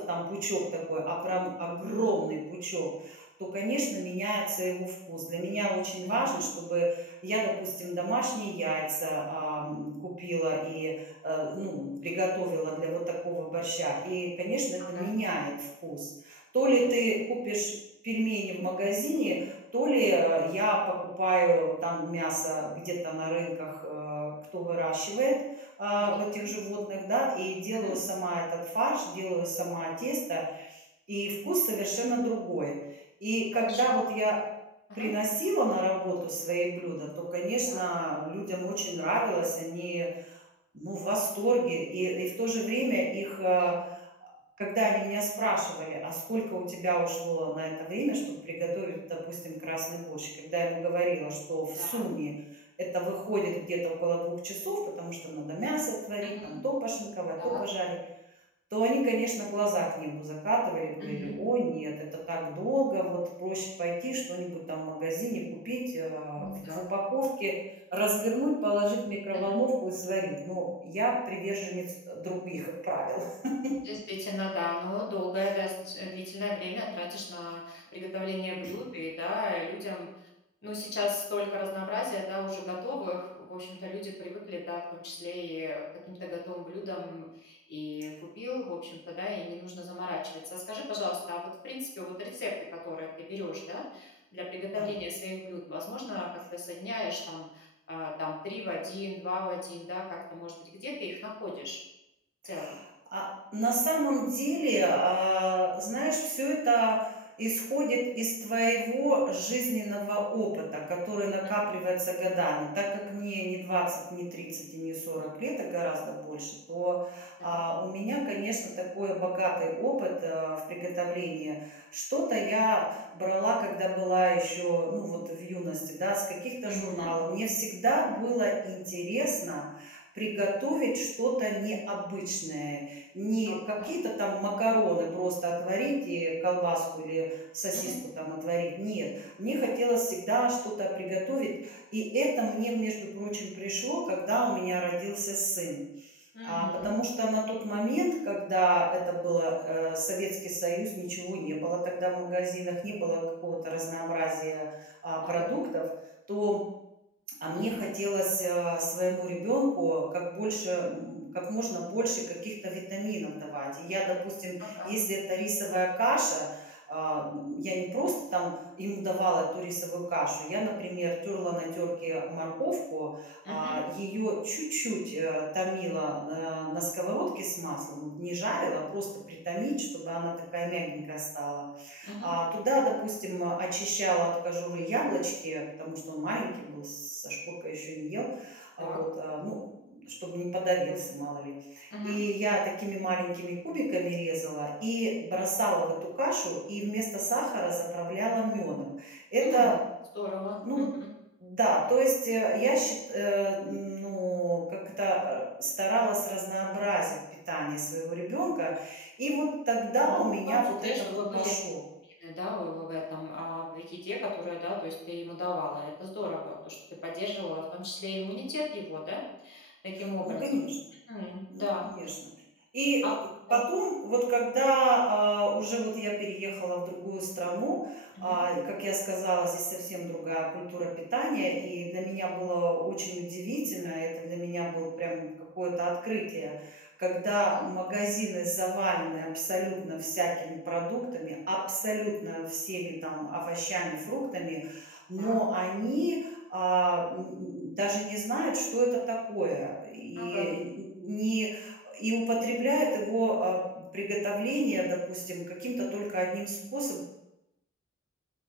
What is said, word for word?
там пучок такой, а прям огромный пучок, то, конечно, меняется его вкус. Для меня очень важно, чтобы я, допустим, домашние яйца а, купила и э, ну, приготовила для вот такого борща. И, конечно, это Ага. меняет вкус. То ли ты купишь пельмени в магазине, то ли э, я покупаю там мясо где-то на рынках, э, кто выращивает а, этих животных, да, и делаю Мгм. сама этот фарш, делаю сама тесто, и вкус совершенно другой. И когда вот я Ага. приносила на работу свои блюда, то, Так. конечно, людям очень нравилось, они, ну, в восторге. И, и в то же время их, э, когда они меня спрашивали, а сколько у тебя ушло на это время, чтобы приготовить, допустим, красный борщ, когда я ему говорила, что в Да. сумме это выходит где-то около двух часов, потому что надо мясо отварить, там Мгм. то пошинковать, то Так. пожарить, то они, конечно, глаза к небу закатывали, говорили, Мгм. ой, нет, это так долго, вот проще пойти что-нибудь там в магазине купить, э, в Ну в да. упаковке, развернуть, положить в Мгм. микроволновку и сварить. Но я приверженец других правил. Действительно, да. Но долгое, да, с э, длительное время тратишь на приготовление блюд. И да, людям, ну, сейчас столько разнообразия, да, уже готовых. В общем-то, люди привыкли, да, в том числе и к каким-то готовым блюдам. И купил, в общем-то, да, и не нужно заморачиваться. А скажи, пожалуйста, а вот, в принципе, вот рецепты, которые ты берешь, да, для Да. приготовления своих блюд, возможно, как-то соединяешь там, а, там три в один, два в один, да, как-то, может быть, где ты их находишь в целом? А, на самом деле, а, знаешь, все это исходит из твоего жизненного опыта, который накапливается годами. Так как мне не двадцать, не тридцать и не сорок лет, а гораздо больше, то Так. а, у меня, конечно, такой богатый опыт а, в приготовлении. Что-то я брала, когда была еще, ну вот в юности, да, с каких-то Мгм. журналов. Мне всегда было интересно приготовить что-то необычное. Не Ага. какие-то там макароны просто отварить и колбаску или Мгм. сосиску там отварить. Нет, мне хотелось всегда что-то приготовить. И это мне, между прочим, пришло, когда у меня родился сын. А, Мгм. потому что на тот момент, когда это было э, Советский Союз, ничего не было тогда в магазинах, не было какого-то разнообразия а, Так. продуктов, то а мне хотелось, э, своему ребенку как больше, м, как можно больше каких-то витаминов давать. И я, допустим, Ага. если это рисовая каша, а, м, я не просто там ему давала эту рисовую кашу. Я, например, терла на терке морковку, Мгм. а, ее чуть-чуть, э, томила, э, на сковородке с маслом, вот не жарила, просто притомить, чтобы она такая мягенькая стала. Мгм. А, туда, допустим, э, очищала от кожуры яблочки, потому что он маленький был, со шкуркой еще не ел, а, Так. вот, а, ну, чтобы не подавился, мало ли. И Мгм. я такими маленькими кубиками резала и бросала в эту кашу, и вместо сахара заправляла медом. М. Это, Здорово. ну вот, Мгм. да, то есть э, я счит- э, ну, как-то э, старалась разнообразить питание своего ребенка, и вот тогда у Ну, в том меня вот числе, это чтобы вот были пошло. витамины, да, в в этом, а, в еде, которая, да, то есть ты ему давала. Это здорово, то, что ты поддерживала, в том числе иммунитет его, да, таким Ну, образом. конечно. Мгм. Ну, Да. конечно. И, А э, да. потом, вот когда, а, уже вот я переехала в другую страну, Мгм. а, и, как я сказала, здесь совсем другая культура питания, и для меня было очень удивительно, это для меня было прям какое-то открытие, когда Так. магазины завалены абсолютно всякими продуктами, абсолютно всеми там овощами, фруктами, Так. но они, а, м, даже не знают, что это такое. Ага. И не и употребляет его, а, приготовление, допустим, каким-то только одним способом.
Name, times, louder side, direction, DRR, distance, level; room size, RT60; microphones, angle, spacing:
voice 1, 0.0-17.7 18.0-30.8 31.1-32.7 33.2-34.4 34.9-40.3 40.7-43.7 44.2-44.3 44.6-52.3 52.8-58.0 58.7-67.5 67.9-73.7 94.7-94.8 102.6-102.7 103.1-103.3 103.5-145.8 146.4-155.8 156.3-156.6 157.4-164.6 164.8-168.5 168.8-189.6 189.9-199.7 200.6-200.9 201.4-207.2 207.5-210.7 211.0-211.8 220.2-220.7 221.5-222.3 222.7-223.0 223.5-235.3 235.6-250.7 251.0-257.0, right 1 dB, 50° right, -2 dB, 1.5 m, -30 dB
voice 2, 6.0-6.4 14.9-15.1 16.8-16.9 26.0-26.5 27.7-27.9 33.5-33.8 34.9-35.1 37.6-37.8 43.6-43.7 51.7-52.1 56.2-56.5 57.4-57.6 61.0-61.4 66.4-66.8 69.3-69.4 73.7-80.1 80.6-90.2 90.5-100.5 100.8-101.8 102.4-102.8 117.4-117.6 126.7-127.1 133.5-133.9 137.7-138.0 146.3-146.9 155.2-155.4 157.5-157.8 164.6-165.0 173.4-173.7 182.0-182.3 188.8-189.0 191.9-192.2 199.4-199.8 200.1-201.1 210.1-211.5 212.2-216.8 217.0-220.5 221.1-221.9 223.0-223.2 223.5-223.6 228.2-228.4 237.5-237.6 245.2-245.4 250.2-250.5, left 2 dB, 65° left, -2 dB, 1.5 m, -36 dB
6.1 x 4.2 x 3.8 m, 0.85 s
head